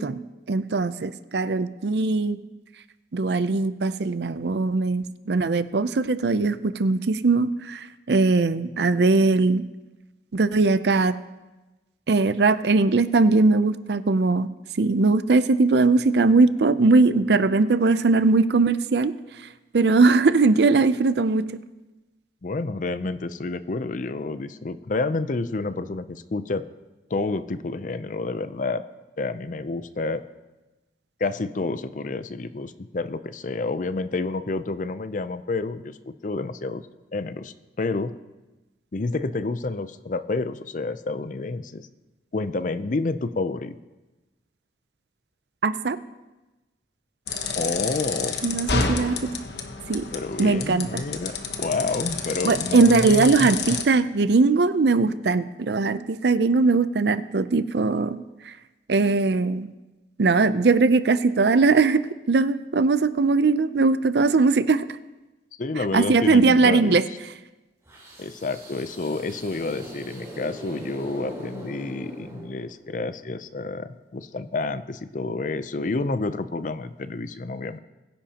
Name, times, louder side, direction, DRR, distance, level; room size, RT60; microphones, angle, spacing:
voice 1, 0.0-2.4 3.1-9.6 10.3-11.1 12.1-14.5 14.8-19.1 19.7-21.6 45.6-46.0 48.4-49.4 49.9-50.1 50.4-51.0 52.4-58.2 58.9-59.7 60.2-65.0 65.9-67.0, right 3 dB, 65° right, 13 dB, 0.5 m, -20 dB
voice 2, 22.4-26.6 27.1-28.8 29.2-30.2 31.2-36.8 37.1-38.1 38.9-41.9 42.3-43.7 47.6-48.4 49.0-49.2 50.1-53.5 65.6-67.2 68.2-77.8, left 3 dB, 45° left, 12 dB, 0.5 m, -29 dB
Reverse bicycle gears, 47.3-53.8, left 5 dB, 70° left, 1.2 m, -30 dB
sound 1, 67.9-72.9, equal, 15° right, 3.8 m, -41 dB
21.5 x 10.0 x 2.9 m, 1.1 s
head